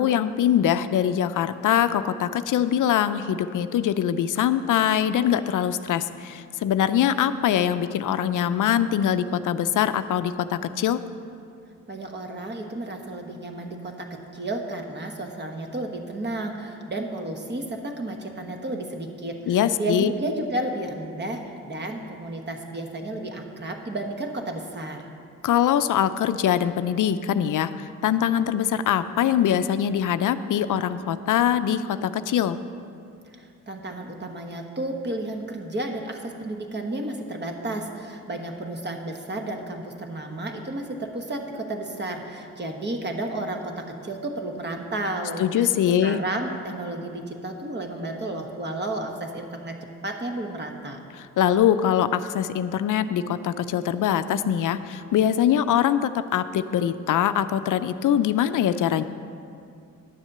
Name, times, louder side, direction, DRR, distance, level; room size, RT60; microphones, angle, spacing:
voice 1, 0.0-11.0 19.5-20.1 25.4-32.6 45.4-46.2 51.2-59.0, left 10 dB, 70° left, 12 dB, 0.5 m, -23 dB
voice 2, 11.9-25.0 33.3-45.7 46.0-49.8 50.0-51.0, right 1 dB, 30° right, 3 dB, 1.2 m, -32 dB
10.0 x 7.3 x 6.6 m, 2.5 s
cardioid pair, 100°, 33 cm